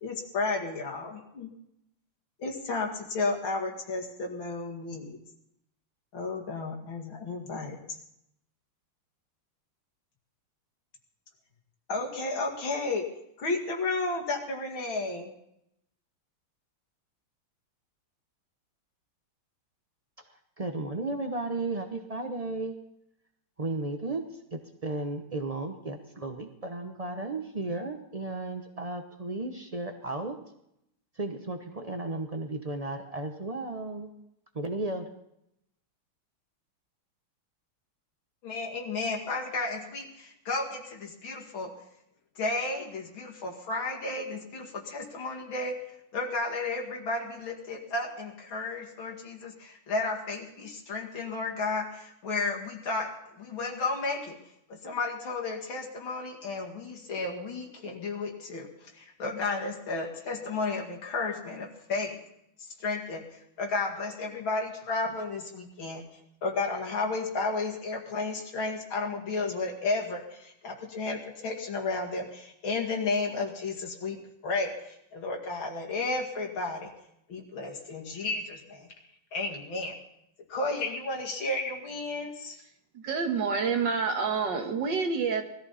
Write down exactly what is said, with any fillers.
It's Friday, y'all. It's time to tell our testimonies. Hold on as I invite. Okay, okay. Greet the room, Doctor Renee. Good morning, everybody. Happy Friday. We made it. It's been a long yet slow week, but I'm glad I'm here. And uh, please share out so we get some more people in. And I'm going to be doing that as well. I'm going to yield. Amen, amen. Father God, as we go into this beautiful day, this beautiful Friday, this beautiful testimony day, Lord God, let everybody be lifted up, encouraged, Lord Jesus. Let our faith be strengthened, Lord God, where we thought we wasn't going to make it, but somebody told their testimony, and we said we can do it too. Lord God, that's the testimony of encouragement, of faith, strengthened. Lord God, bless everybody traveling this weekend. Lord God, on the highways, byways, airplanes, trains, automobiles, whatever. God, put your hand of protection around them. In the name of Jesus, we pray. And Lord God, let everybody be blessed in Jesus' name. Amen. Sequoia, you want to share your wins? Good morning. My um win is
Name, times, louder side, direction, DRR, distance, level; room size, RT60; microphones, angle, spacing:
voice 1, 0.0-1.5 2.4-5.2 6.1-8.0 11.9-13.1 13.4-15.3 38.4-41.7 42.4-45.8 46.1-53.1 53.4-54.4 54.7-62.2 62.6-66.0 66.4-74.2 74.4-76.9 77.3-78.9 79.3-80.0 80.5-82.6, left 3 dB, 70° left, 0 dB, 3.0 m, -33 dB
voice 2, 20.6-22.7 23.6-24.2 24.5-30.4 31.2-34.1 34.5-35.1, right 2 dB, 75° right, 5 dB, 0.3 m, -34 dB
voice 3, 82.9-85.4, right 5 dB, 60° right, 3 dB, 2.3 m, -28 dB
20.5 x 14.0 x 4.2 m, 0.78 s
omnidirectional pair, 2.3 m